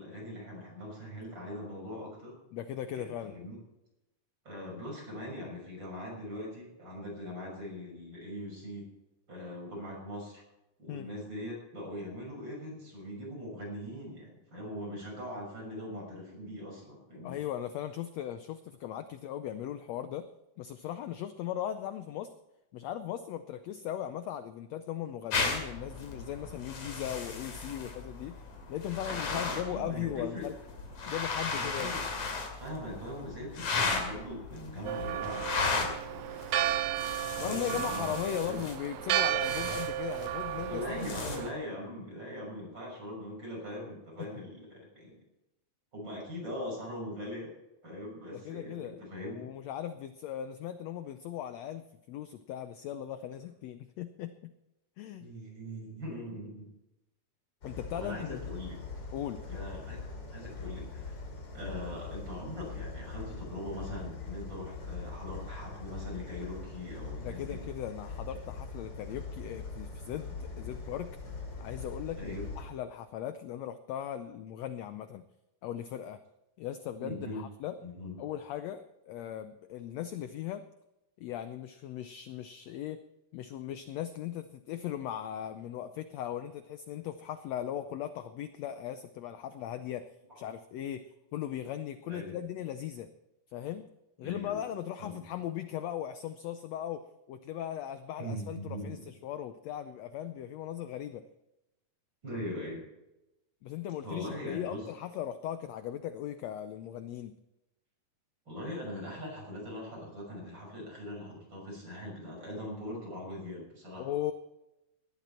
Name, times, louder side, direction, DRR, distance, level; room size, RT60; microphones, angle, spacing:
voice 1, 0.0-2.4 2.9-3.6 4.5-8.9 9.3-10.4 10.8-17.4 29.0-30.5 31.5-36.4 37.3-38.6 40.6-45.2 45.9-47.5 47.8-49.5 55.2-56.7 57.9-58.7 59.5-60.0 60.3-61.2 61.5-67.6 72.2-72.5 77.0-77.4 77.8-78.2 92.1-92.4 94.2-94.6 95.0-95.2 98.2-99.1 102.2-102.8 104.0-104.8 108.5-114.1, left 1 dB, 30° right, -1 dB, 6.9 m, -41 dB
voice 2, 2.5-3.4 10.9-11.1 17.2-20.3 20.6-22.3 22.7-28.4 28.7-30.5 31.1-31.9 37.4-41.4 44.2-44.4 48.3-54.5 55.0-55.3 57.6-58.4 59.1-59.4 67.2-71.1 71.6-75.2 75.6-76.2 76.6-77.8 78.2-80.7 81.2-83.0 83.3-90.1 90.4-91.0 91.3-93.1 93.5-93.9 94.2-101.3 103.6-107.3 114.0-114.3, left 11 dB, 80° left, 10 dB, 1.5 m, -38 dB
sound 1, 25.3-41.4, left 4 dB, 60° left, 3.8 m, -36 dB
Church bell, 34.9-41.5, right 13 dB, 90° right, 2.4 m, -33 dB
sound 2, 57.6-72.6, left 4 dB, 35° left, 3.3 m, -42 dB
18.5 x 12.0 x 4.4 m, 0.93 s
omnidirectional pair, 3.7 m